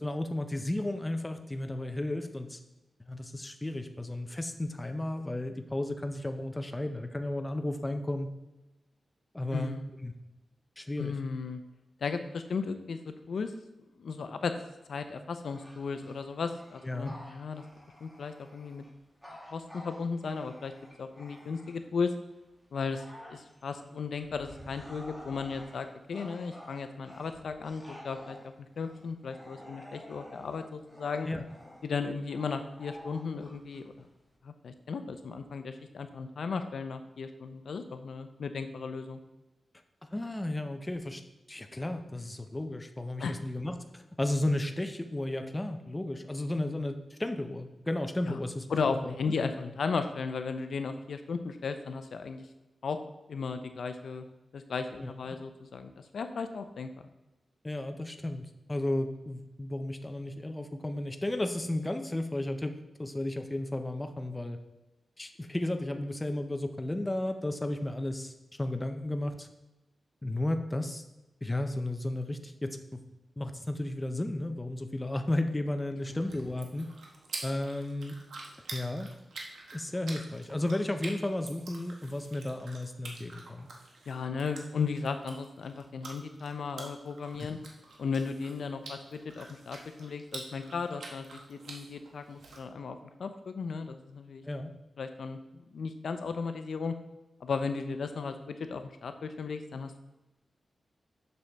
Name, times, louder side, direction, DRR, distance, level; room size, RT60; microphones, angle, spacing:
voice 1, 0.0-2.6 3.1-8.3 9.3-9.7 10.0-10.1 10.8-11.2 16.8-17.2 31.2-31.5 40.0-41.2 41.5-49.1 55.0-55.1 57.6-64.6 65.2-68.3 68.6-69.5 70.2-71.0 71.4-72.8 73.4-76.9 77.4-78.2 78.7-79.1 79.7-83.7 87.5-87.6 94.4-94.7, left 1 dB, 15° left, 7 dB, 0.5 m, -33 dB
voice 2, 9.5-9.9 11.0-11.6 12.0-13.5 14.0-14.5 14.9-17.6 18.0-18.8 19.5-20.7 21.0-22.1 22.7-23.0 23.3-31.3 31.8-33.9 34.4-39.2 43.2-43.4 48.3-48.4 48.7-52.5 52.8-53.0 53.3-54.3 54.5-56.9 84.1-87.6 88.0-94.4 95.0-96.9 97.4-100.0, left 5 dB, 75° left, 8 dB, 0.5 m, -35 dB
Bark / Growling, 15.5-22.0 22.5-34.4, equal, ahead, 1.4 m, -51 dB
sound 1, 76.0-92.6, right 3 dB, 90° right, 1.1 m, -47 dB
6.9 x 6.3 x 3.4 m, 1.0 s
wide cardioid pair, 145°, 0 cm